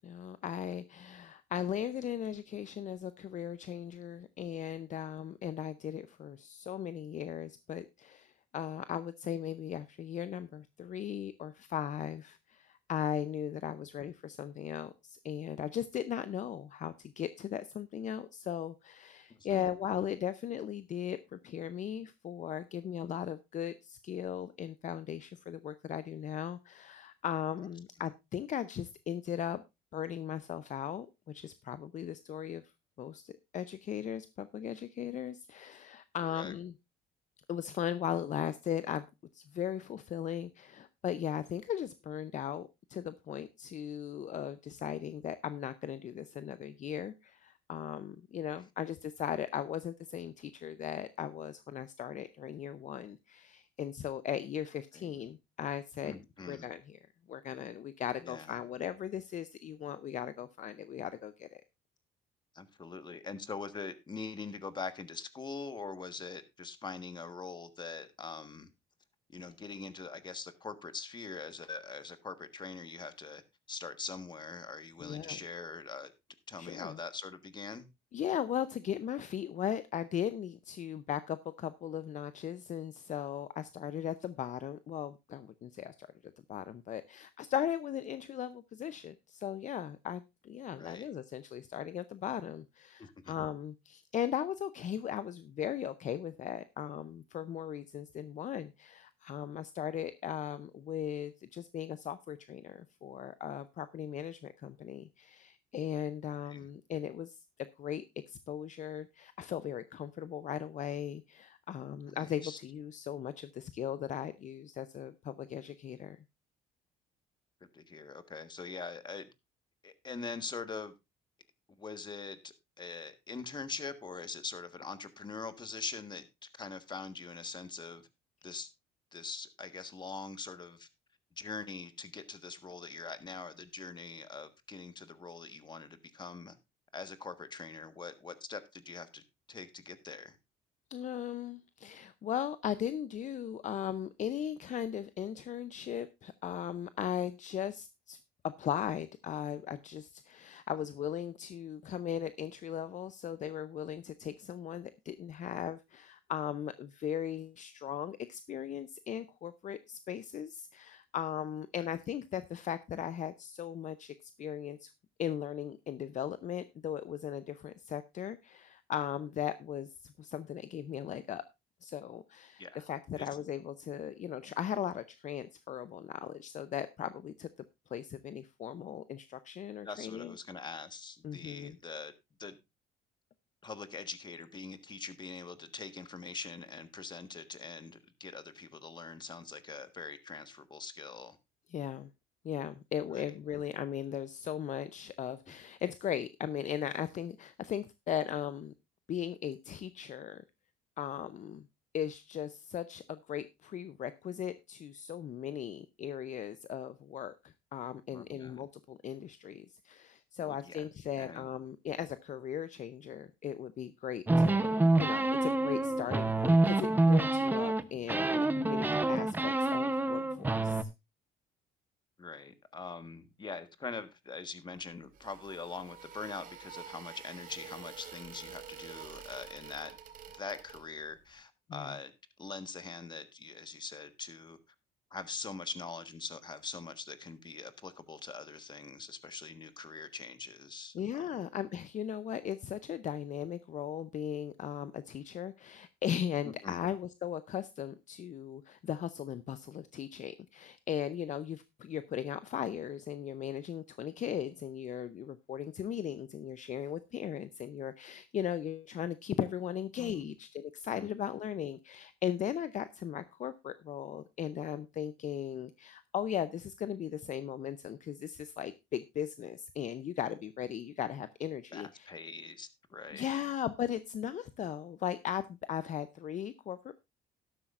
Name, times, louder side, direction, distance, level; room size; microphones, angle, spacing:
voice 1, 0.0-29.6 29.9-32.6 33.0-36.7 37.5-39.1 39.3-56.2 56.5-61.6 75.0-75.4 76.6-77.0 78.1-107.4 107.8-116.2 140.9-164.9 165.2-171.4 171.8-177.5 177.9-180.4 181.2-181.8 191.7-192.1 192.4-198.7 199.1-200.4 201.0-201.6 201.9-220.9 231.7-231.9 240.9-272.1 273.1-276.9, left 10 dB, 45° left, 0.6 m, -38 dB
voice 2, 19.3-19.7 36.2-36.5 48.5-48.6 54.9-55.1 56.0-56.7 58.2-58.6 62.5-68.7 69.3-73.4 73.7-76.1 76.5-77.9 90.7-91.1 93.0-93.3 106.4-106.7 112.1-112.6 117.7-119.3 119.8-120.9 121.8-128.1 128.4-128.7 129.1-130.9 131.4-136.6 136.9-139.2 139.5-140.4 172.6-172.8 173.2-173.3 179.8-182.1 182.4-182.6 183.6-191.4 193.1-193.2 208.1-208.6 210.4-210.9 211.1-211.4 222.2-229.9 230.3-232.1 232.4-234.6 235.1-240.9 246.4-246.8 260.0-260.3 261.0-261.1 271.7-273.4, left 4 dB, 25° left, 1.4 m, -43 dB
sound 1, 214.3-217.8 218.1-220.8, right 2 dB, 10° right, 0.8 m, -27 dB
sound 2, 224.8-231.2, right 8 dB, 55° right, 2.2 m, -49 dB
12.5 x 12.0 x 2.5 m
cardioid pair, 110°, 17 cm